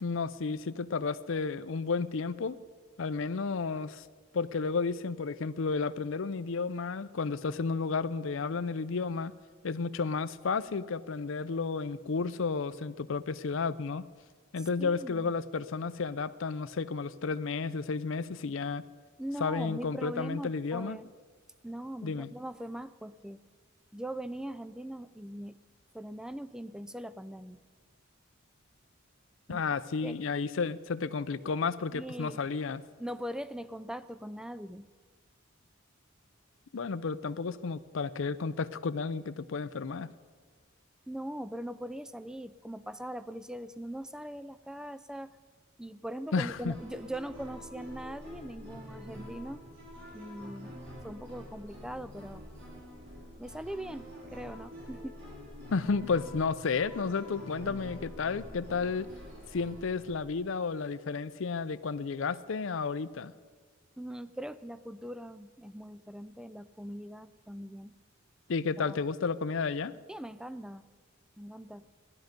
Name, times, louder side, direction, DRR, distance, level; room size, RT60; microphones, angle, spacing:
voice 1, 0.0-2.6 3.0-4.0 4.3-9.3 9.6-14.0 14.5-18.8 19.4-21.0 22.0-22.3 29.5-32.8 36.7-40.1 46.3-46.7 55.7-59.1 59.5-63.3 68.5-70.0, left 4 dB, 65° left, 14 dB, 0.5 m, -32 dB
voice 2, 14.6-15.3 19.2-21.1 21.6-23.4 23.9-25.6 25.9-27.6 29.5-29.7 30.0-30.2 31.9-32.4 33.0-34.9 41.1-45.4 45.8-49.6 50.1-50.8 51.0-52.5 53.4-55.2 64.0-67.9 68.8-69.0 70.1-70.8 71.4-71.8, right 1 dB, 5° right, 14 dB, 0.3 m, -41 dB
sound 1, 46.5-60.4, equal, 60° right, 3.7 m, -47 dB
17.0 x 12.0 x 5.2 m, 1.5 s
head